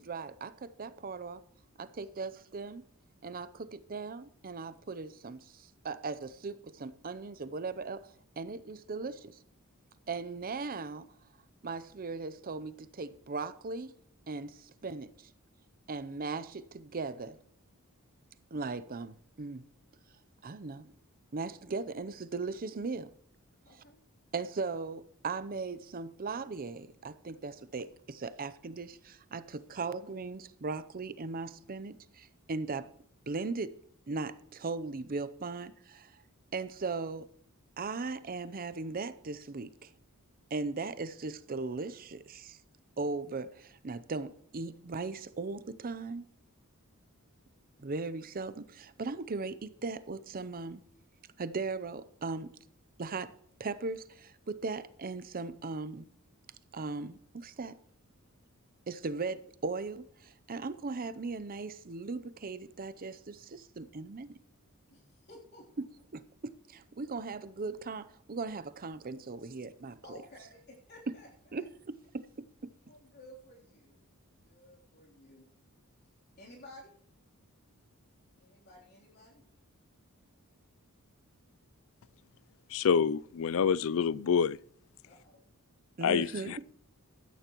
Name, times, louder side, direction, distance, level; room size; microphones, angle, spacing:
voice 1, 0.0-1.4 1.8-2.8 3.2-8.0 8.4-9.3 10.1-11.1 11.6-13.9 14.3-15.3 15.9-17.4 18.5-19.6 20.4-20.9 21.3-23.1 23.7-23.8 24.3-32.9 33.3-33.7 34.1-36.2 36.5-37.2 37.8-39.9 40.5-42.6 43.0-46.3 47.8-50.8 51.4-52.5 53.0-53.3 53.6-56.0 56.7-57.8 58.9-64.4 66.1-70.2 71.5-71.7 72.1-72.2 86.0-86.5, right 4 dB, 40° right, 0.6 m, -38 dB
voice 2, 23.6-24.0 64.9-65.8 70.0-71.7 72.9-74.0 74.4-75.4 76.0-76.9 78.4-79.4 85.0-85.4, left 1 dB, 50° left, 3.3 m, -54 dB
voice 3, 82.7-84.6 86.0-86.6, left 6 dB, 65° left, 0.4 m, -27 dB
16.5 x 12.5 x 3.0 m
head